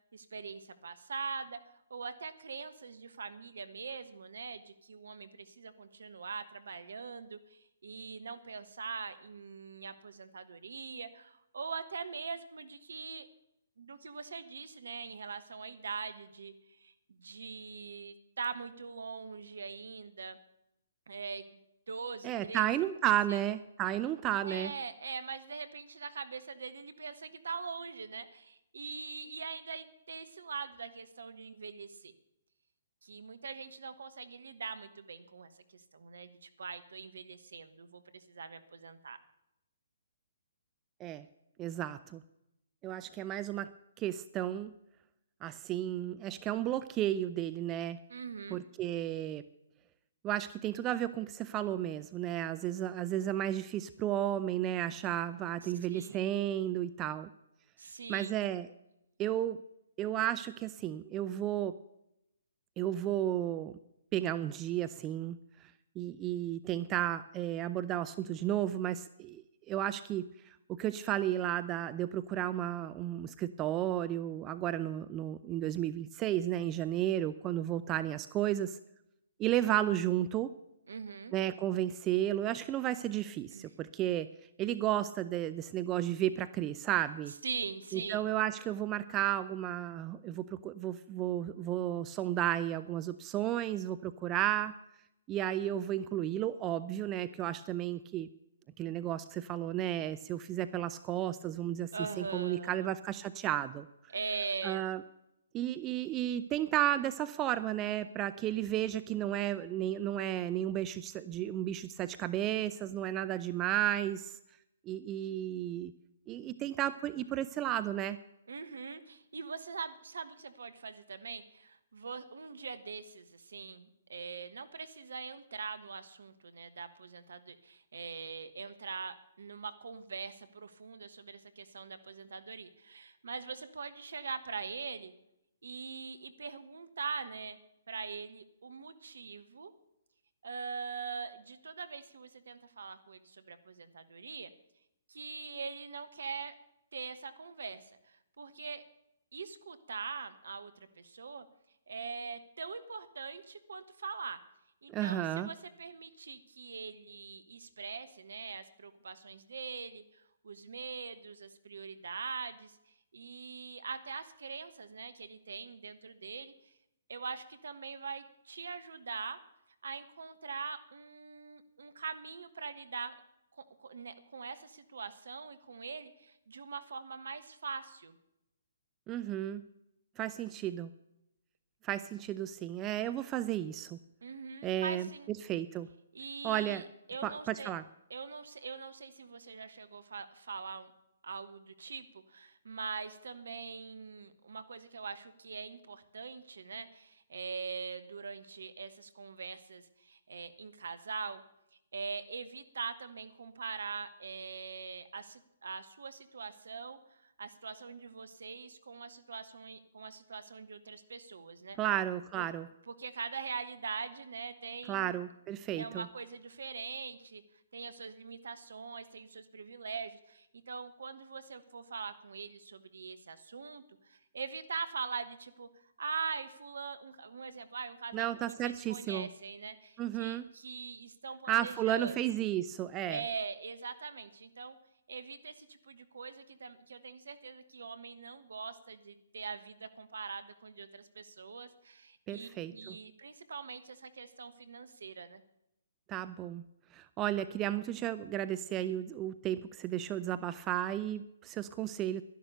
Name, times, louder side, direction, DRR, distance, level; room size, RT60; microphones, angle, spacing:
voice 1, 0.1-1.6 1.9-13.3 13.8-20.4 21.1-21.4 21.9-22.7 23.3-23.4 24.4-32.1 33.0-39.2 48.1-48.6 55.6-56.5 57.8-58.3 80.9-81.3 83.5-83.7 87.4-88.3 101.9-102.9 104.1-104.9 118.5-135.1 135.6-137.6 137.9-139.7 140.4-144.5 145.1-146.5 146.9-148.8 149.3-151.5 151.9-154.4 154.8-162.8 163.1-166.7 167.1-169.4 169.8-173.2 173.6-178.2 184.2-185.3 186.1-187.7 188.1-190.9 191.2-201.4 201.9-211.8 212.4-212.5 212.9-215.2 215.8-217.4 217.7-225.7 226.0-232.1 233.1-234.8 235.1-245.4, right 5 dB, 65° right, 12 dB, 1.2 m, -42 dB
voice 2, 22.2-24.7 41.0-41.3 41.6-42.2 42.8-43.7 44.0-44.7 45.4-48.0 48.5-49.4 50.2-57.3 58.1-58.7 59.2-59.6 60.0-61.8 62.8-63.8 64.1-65.4 66.0-70.3 70.7-78.8 79.4-80.5 81.3-84.3 84.6-87.3 87.9-94.7 95.3-98.3 98.8-101.9 102.2-103.9 104.6-105.0 105.5-114.4 114.9-115.9 116.3-118.2 154.9-155.5 179.1-179.6 180.2-180.9 181.8-184.0 184.6-185.9 186.4-186.9 187.2-187.8 211.8-212.7 214.9-216.1 228.1-229.3 230.0-230.4 231.5-233.2 242.3-243.0 246.1-246.6 246.9-252.2, right 12 dB, 25° right, 13 dB, 0.5 m, -33 dB
12.0 x 11.5 x 6.7 m, 0.83 s
figure-of-eight pair, 130°, 0 cm